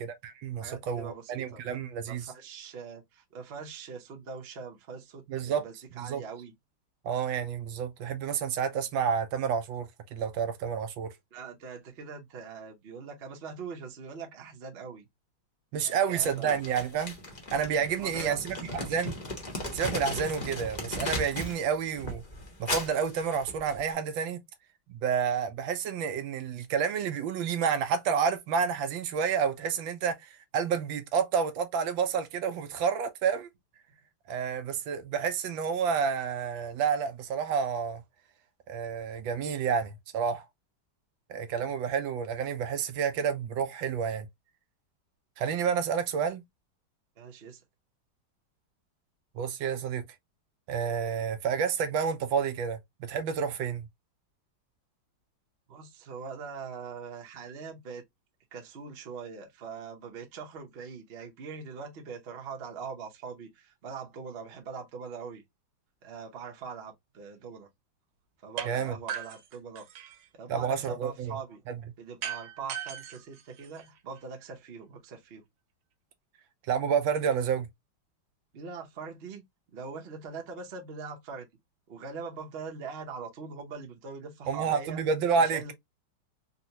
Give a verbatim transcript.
كده حاجات موسيقى بتبقى واغاني بسيطة. وكلام ما لذيذ. فيهاش ما فيهاش صوت دوشة، ما فيهاش صوت بالظبط مزيكا عالية بالظبط. قوي. اه يعني بالظبط، بحب مثلا ساعات اسمع تامر عاشور، اكيد لو تعرف تامر عاشور. لا انت انت كده انت بيقول لك انا ما سمعتوش، بس بيقول لك احزان قوي، مش قوي كآبة صدقني يعني وبتاع. فاهم. انا بيعجبني ما ايه يعني، سيبك من جربتش. الاحزان، سيبك من الاحزان وكده، بس انا بيعجبني قوي وبفضل قوي تامر عاشور عن اي حد تاني. ب... بحس ان ان الكلام اللي بيقوله ليه معنى، حتى لو عارف معنى حزين شويه، او تحس ان انت قلبك بيتقطع وبتقطع عليه بصل كده وبتخرط فاهم. آه بس بحس ان هو لا لا بصراحه آه جميل يعني بصراحه. آه كلامه بيبقى حلو، والاغاني بحس فيها كده بروح حلوه يعني. خليني بقى أنا اسالك سؤال. ماشي اسأل. بص يا صديقي، آه في اجازتك بقى وانت فاضي كده بتحب تروح فين؟ بص هو انا حاليا بقيت كسول شويه، فمبقتش اخرج بعيد يعني. كبير دلوقتي بقيت اروح اقعد على القهوه مع اصحابي، بلعب دومنه، بحب العب دومنه قوي. أه بعرف العب دومنه، فبقعد على جامد. القهوه بلعب دومنه. أه ده ابو بقعد عشرة اكسب بقى في ده. اصحابي، بنبقى أربعة خمسة ستة كده، بفضل أكسب فيهم أكسب فيهم. تلعبوا بقى فردي ولا زوجي؟ بنلعب فردي، لو إحنا تلاتة مثلا بنلعب فردي، وغالبا بفضل اللي قاعد على طول، هما اللي بيفضلوا يلفوا هم على طول حواليا بيبدلوا عشان. عليك.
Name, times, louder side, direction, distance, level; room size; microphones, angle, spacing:
voice 1, 0.0-2.3 5.3-5.6 6.0-6.2 7.0-11.1 15.7-17.2 17.5-19.1 19.7-22.2 22.6-24.4 24.9-33.5 34.3-38.0 38.7-40.4 41.3-44.3 45.4-46.4 49.3-50.0 50.7-53.9 68.7-69.0 70.5-71.4 71.7-71.8 76.7-77.7 84.5-85.7, right 7 dB, 75° right, 1.3 m, -29 dB
voice 2, 0.6-1.6 2.1-6.5 11.3-15.0 15.8-16.6 17.9-18.9 34.3-34.4 47.2-47.6 55.7-58.0 58.5-65.4 66.0-67.7 68.4-69.9 70.3-71.6 72.0-75.4 78.5-79.4 79.7-81.5 81.9-85.0 85.4-85.7, right 5 dB, 60° right, 0.6 m, -42 dB
Crumpling crinkling, 16.2-21.6 21.9-23.9, left 1 dB, 35° left, 0.7 m, -37 dB
sound 1, 68.6-68.7 69.1-70.3 72.2-74.2, right 10 dB, 90° right, 1.5 m, -38 dB
4.0 x 2.1 x 2.7 m
omnidirectional pair, 2.3 m